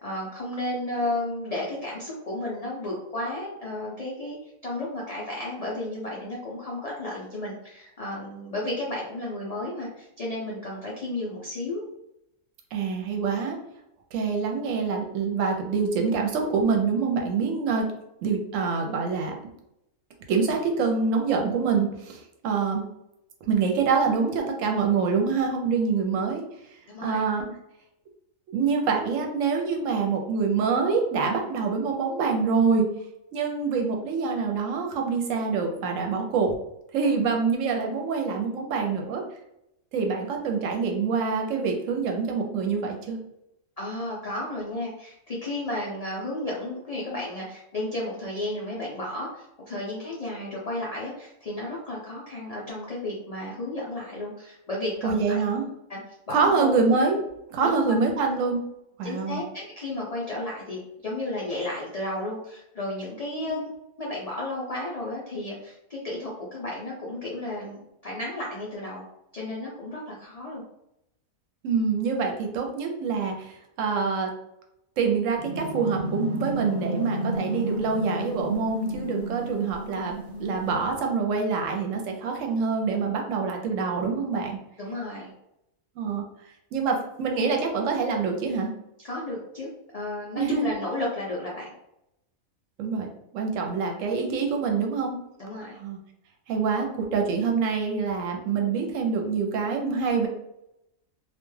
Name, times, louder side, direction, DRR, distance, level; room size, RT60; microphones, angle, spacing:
voice 1, 0.0-4.4 4.6-11.8 26.9-27.2 43.8-55.4 55.9-56.0 56.3-56.7 57.7-57.9 59.0-63.7 64.0-69.0 69.3-70.6 84.8-85.3 89.0-91.7 95.4-95.8, left 1 dB, 85° left, -5 dB, 0.3 m, -33 dB
voice 2, 12.7-13.6 14.1-17.9 18.2-19.3 20.3-22.8 23.4-26.4 27.0-27.5 28.5-32.9 33.3-36.5 36.9-39.2 39.9-43.2 55.0-55.6 56.3-57.2 57.5-58.6 59.0-59.4 63.4-63.6 71.6-74.3 75.0-84.6 86.0-86.2 86.7-88.7 90.4-90.7 92.8-93.1 93.3-95.1 95.8-96.0 96.5-100.3, right 5 dB, 70° right, 2 dB, 0.9 m, -25 dB
sound 1, 75.3-81.0, equal, 50° right, 0.7 m, -32 dB
2.4 x 2.2 x 3.1 m, 0.83 s
omnidirectional pair, 1.4 m